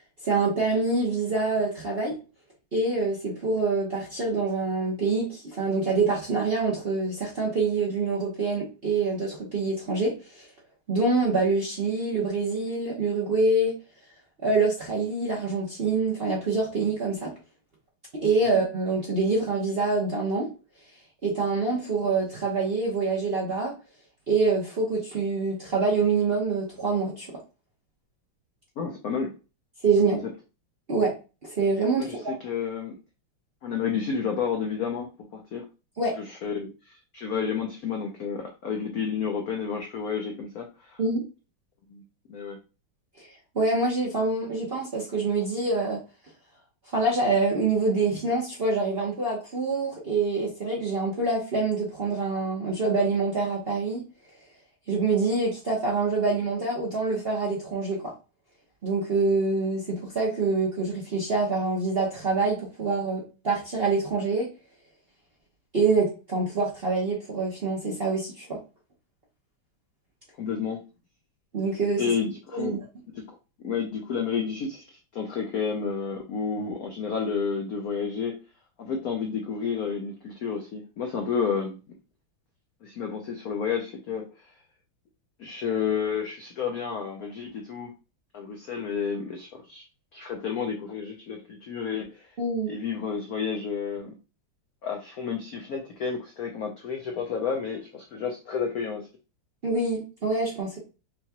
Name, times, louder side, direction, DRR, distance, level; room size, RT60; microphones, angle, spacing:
voice 1, 0.2-2.1 2.7-10.4 10.9-13.7 14.4-17.3 18.1-20.5 21.2-23.7 24.3-27.3 29.8-30.2 30.9-31.1 31.4-32.3 36.0-36.1 41.0-41.2 43.2-43.3 43.5-46.0 46.9-54.0 54.9-58.1 58.8-64.5 65.7-68.6 71.5-72.0 72.5-72.8 92.4-92.8 99.6-100.8, right 3 dB, 45° right, -3 dB, 0.8 m, -25 dB
voice 2, 28.8-29.3 30.0-30.3 32.0-32.9 33.6-35.6 36.2-41.0 41.9-42.0 42.3-42.6 70.4-70.8 72.0-72.8 73.1-73.4 73.6-74.8 75.1-78.4 78.8-81.8 82.8-84.3 85.4-87.9 88.3-89.8 90.1-92.3 92.7-94.1 94.8-99.1, left 6 dB, 75° left, 2 dB, 0.8 m, -31 dB
5.6 x 2.3 x 2.9 m, 0.31 s
omnidirectional pair, 2.3 m